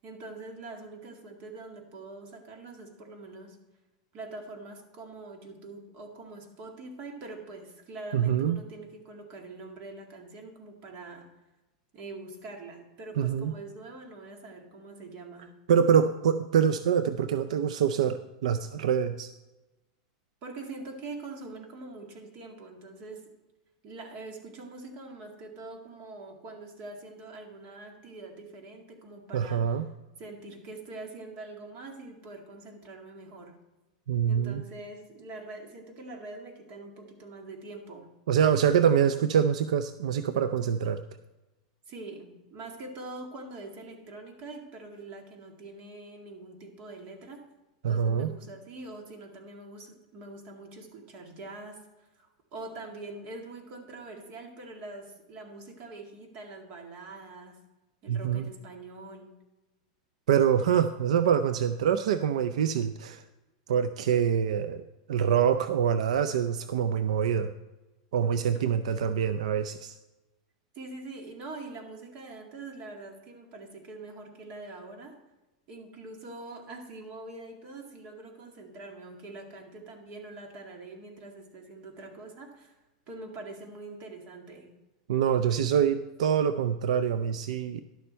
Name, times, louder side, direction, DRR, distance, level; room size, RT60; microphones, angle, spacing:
voice 1, 0.0-3.6 4.1-11.3 11.9-15.5 20.4-23.3 23.8-29.7 30.2-33.6 34.3-38.1 41.9-47.4 47.9-57.6 58.0-59.4 68.5-68.6 70.7-75.2 75.7-82.8 83.1-84.7 85.5-85.6, right 2 dB, 40° right, 3 dB, 2.0 m, -44 dB
voice 2, 8.1-8.6 13.2-13.5 15.7-19.3 29.3-29.9 34.1-34.6 38.3-41.0 47.8-48.3 58.1-58.5 60.3-63.2 63.7-64.8 65.1-67.5 68.1-70.0 85.1-87.8, right 8 dB, 80° right, 11 dB, 0.5 m, -25 dB
11.5 x 6.9 x 4.4 m, 1.1 s
supercardioid pair, 145°, 4 cm